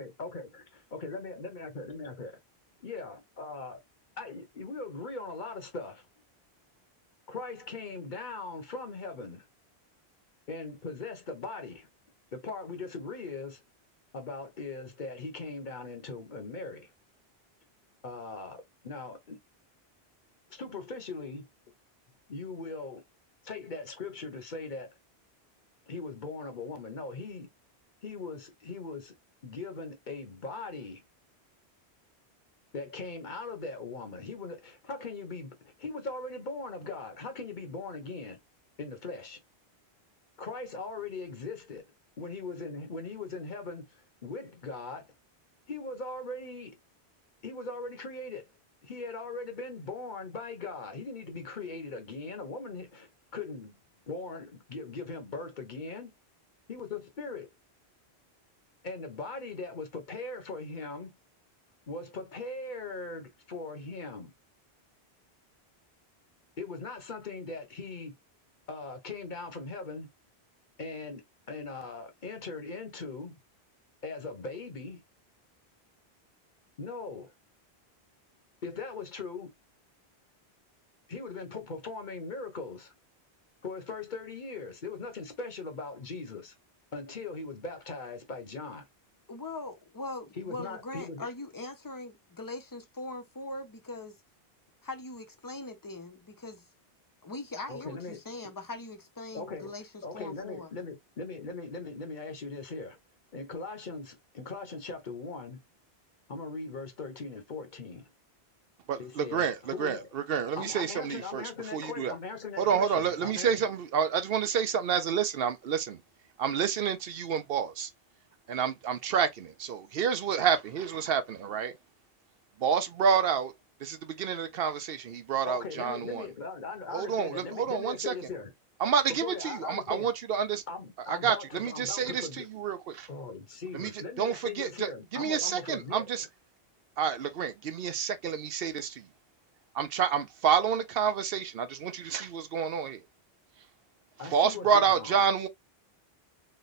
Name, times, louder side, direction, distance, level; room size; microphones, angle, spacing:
voice 1, 0.0-0.6 0.9-2.4 2.8-3.8 4.2-6.1 7.3-9.5 10.5-11.9 12.3-13.6 14.1-16.9 18.0-19.4 20.5-21.5 22.3-23.0 23.4-24.9 25.9-27.5 28.0-29.1 29.4-31.0 32.7-38.4 38.8-39.4 40.4-41.8 42.2-45.1 45.7-46.8 47.4-48.5 48.8-53.8 54.1-56.1 56.7-57.5 58.8-61.2 61.9-64.3 66.6-68.2 68.7-70.1 70.8-73.4 74.0-75.0 76.8-77.3 78.6-79.5 81.1-82.9 83.6-86.5 86.9-88.9 90.4-91.3 97.7-98.2 99.3-99.7 100.0-103.0 103.3-105.6 106.3-108.1 109.0-110.1 110.6-113.5 125.5-128.5 129.1-130.1 130.7-132.5 133.1-136.1 144.2-145.2, left 3 dB, 50° left, 0.9 m, -40 dB
voice 2, 89.3-94.2 94.8-96.7 97.2-100.7, left 2 dB, 25° left, 0.6 m, -41 dB
voice 3, 108.9-111.4 111.7-112.1 112.6-116.0 116.4-117.9 118.5-121.7 122.6-123.5 123.8-126.2 126.9-128.1 128.8-130.6 131.1-132.3 132.5-133.1 133.7-133.9 134.2-136.3 137.0-139.1 139.7-143.0 144.3-145.5, right 7 dB, 70° right, 0.8 m, -29 dB
3.2 x 2.1 x 4.0 m
omnidirectional pair, 1.1 m